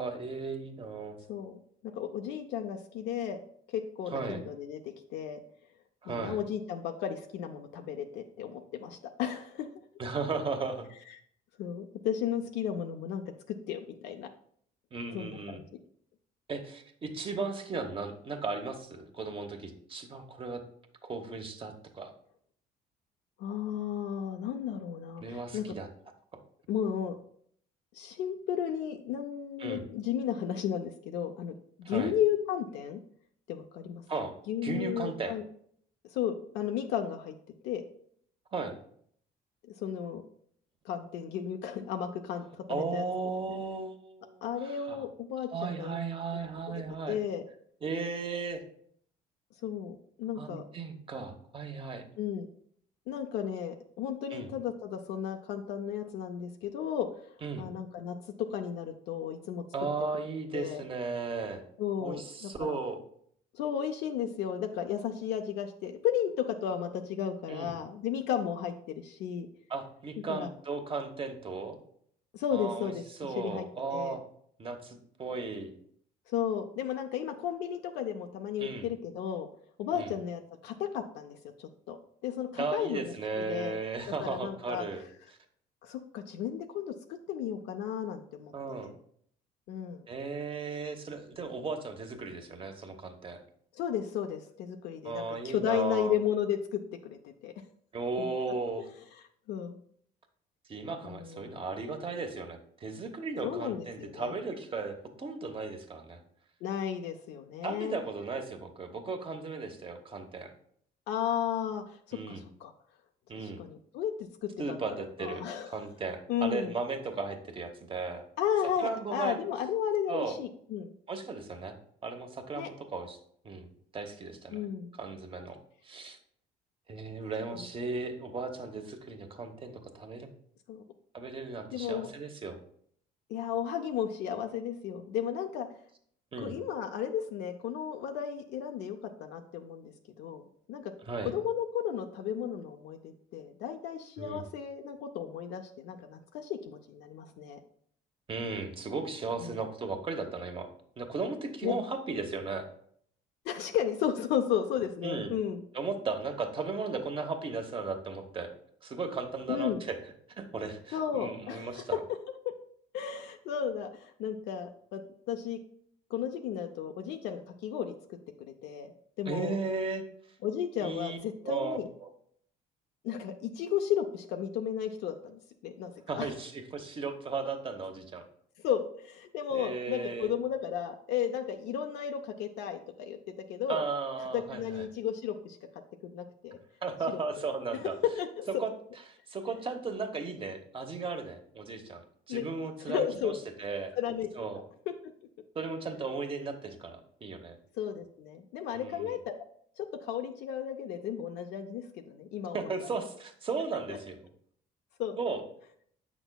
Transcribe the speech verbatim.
あ、ええ、いいな。そう、なんかおおじいちゃんが好きで、結構なはい。頻度で出てきて、みんなおはい。じいちゃんばっかり好きなもの食べれてって思ってました。そう、私の好きなものもなんか作ってよみたいな、うんうんそんな感うん。じ。え、一番好きなのなんなんかあります？子供の時、一番これは興奮したとか。ああ、なんだろうな。これは好なんか、きだったとか。もう、シンプルになんのうん。地味な話なんですけど、あの、牛乳はい。寒天って分かります？はあ、牛牛乳寒天。乳かんそう、あの、みかんが入ってて、はい。その、寒天、牛乳か甘くかん固めたやつ。あおあれをあ。おばあちゃんがよくはいはい作ってくれはいはいはい。てて、ええ、そう、なん寒か天か。はいはい。うん。なんかね、ほんとにたうん。だただそんな簡単なやつなんですけど、あ、うん。なんか夏とかになるといつも作ってああ、くれていいですて、ね。美味しそう、だからそう。そう、美味しいんですよ。だか優しい味がして、プリンとかとはまた違うかうん。ら、で、みかんも入ってるし、あ、みかんだからと寒天と？そうですああ、美味しそうです。一緒に入っそう。てて、ああ、夏っぽい。そう、でもなんか今コンビニとかでもたまにうん、売ってるけど、おばあちゃんうん。のやつは硬かったんですよ、ちょっと。で、そのああ、硬いのが好いいですきで、ね。だからわなんか、かる。そっか、自分で今度作ってみようかななんて思っうてて。ん。うん。ええ、それ、でもおばあちゃんの手作りですよね、その寒天。そうですそうです。手作りでなんかああ、いい巨大な入れな。物で作ってくれてて、なんか、おお。そう、今考えてそういうのありがたいですよね。手作りのそうなんです寒天ってよね。食べる機会ほとんどないですからね。ないですよ食べたね。ことないですよ、僕。僕は缶詰でしたよ、寒天。ああ、そっかそっうん、か。うん。確かに。どうやって作ってたんスーパーで売ってだろうな。る寒天。あれ、うん。豆とか入ってるやつで、ああ、さはい。ああ、くらんぼがでもあれはあれで美味しそう、い。うん。美味しかったですよね。あれもさくらんぼね。とかおいしうん、大好きでしたね、うん。缶詰の。ええ、羨まそう。しい。おばあちゃん手作りの寒天とか食べれそう。食べれるなんて幸せでも、ですよ。いや、おはぎも幸せですよ。でもなんか、こううん。今あれですね、この話題選んで良かったなって思うんですけど、なんかはい。子供の頃の食べ物の思い出って、だいたい幸うん。せなことを思い出して、なんか懐かしい気持ちになりますね。うん、すごく幸せなうん。ことばっかりだったな、今。な、子供って基ね、本ハッピーですよね。確かにそうそうそう、そうですね。ううん。ん。思った。なんか食べ物でこんなハッピーなやつなんだって思って、すごい簡単だなっうん。て俺、うん、そう。思いました。そうだ。なんか、私、この時期になるとおじいちゃんがかき氷作ってくれて、でも、ええ、おじいちゃんはいい絶対な。に、なんかいちごシロップしか認めない人だったんですよね、なぜか。あ、いちごシロップ派だったんだ、おじいちゃん。そう。でも、なんか子ええ、供だから、え、なんかいろんな色かけたいとか言ってたけあど、頑あ、はいはい。なにいちごシロップしか買ってくんなくて、シロップそうなんだ。そこそう。そこちゃんとなんかいいね、味があるね、おじいちゃん。自ね。分を貫きそう、通してて、貫いてた。そう、それもちゃんと思い出になってるから、いいよね。そうですね。でもあれ考えうん。たら、ちょっと香り違うだけで全部同じ味ですけどね、今思えばね。そうすそうなんですよ。そう。そう。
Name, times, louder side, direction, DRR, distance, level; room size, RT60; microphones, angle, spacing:
voice 1, 0.0-1.2 4.1-4.4 6.0-6.4 10.0-10.9 14.9-15.6 16.5-20.6 21.0-22.1 25.2-25.9 29.6-29.8 31.8-32.1 34.1-34.3 34.6-35.4 38.5-38.7 42.7-45.1 45.5-47.2 47.8-48.6 50.4-52.0 54.3-54.5 57.4-57.7 59.7-61.6 62.0-63.0 67.5-67.7 69.7-71.8 72.5-72.9 73.2-74.2 74.6-75.7 78.6-78.9 79.9-80.1 82.6-85.0 88.5-88.9 90.1-93.4 95.0-96.1 97.9-98.8 100.7-106.2 107.6-110.5 112.1-112.4 113.3-113.6 114.6-118.2 118.8-119.4 120.1-120.4 121.1-121.8 122.0-123.2 123.4-124.6 125.0-126.2 126.9-130.3 131.1-132.6 136.3-136.6 141.0-141.3 144.2-144.4 148.3-150.7 151.0-152.7 155.0-155.3 155.7-158.5 158.8-160.0 160.3-162.0 169.3-170.0 170.8-171.2 171.4-172.1 176.1-178.2 179.5-180.3 183.7-184.8 186.8-187.9 188.6-188.7 189.1-193.3 193.6-193.9 194.4-194.6 195.5-197.6 198.7-199.2 202.5-204.2 205.2-205.4, right 4 dB, 30° right, 6 dB, 1.0 m, -36 dB
voice 2, 1.3-3.4 3.7-5.4 6.1-9.7 11.6-14.3 15.1-15.6 23.4-25.7 26.7-27.1 27.9-33.0 33.5-34.0 34.5-35.4 36.1-37.3 37.6-37.8 39.7-40.2 40.8-43.0 44.4-46.0 46.7-46.8 47.1-47.4 49.6-50.6 52.2-52.5 53.1-57.1 57.6-59.6 60.5-60.8 61.8-62.8 63.5-69.5 70.3-70.5 72.3-73.0 73.4-73.6 73.9-74.2 76.3-79.5 79.8-83.8 84.2-84.8 85.8-88.5 88.8-88.9 89.7-90.1 93.7-97.5 98.2-98.3 99.5-99.8 101.0-101.6 103.4-104.3 106.6-108.0 111.1-112.7 113.4-115.7 116.3-116.7 118.4-120.9 122.6-122.7 124.5-124.9 130.7-130.8 131.7-132.1 133.3-135.7 136.4-140.4 140.7-140.9 141.2-147.6 149.4-149.6 151.6-151.7 153.4-155.6 159.5-159.8 160.9-161.8 162.9-165.6 166.1-169.6 170.4-171.9 173.0-176.4 178.6-183.2 183.5-183.8 184.3-185.6 186.0-186.6 187.1-187.2 188.2-188.5 192.3-192.4 192.8-193.4 194.0-194.3 195.0-195.1 197.8-199.3 199.8-202.9 203.7-204.0 205.0-205.2, left 9 dB, 80° left, 5 dB, 0.5 m, -34 dB
7.8 x 6.0 x 2.2 m, 0.63 s
cardioid pair, 110°, 17 cm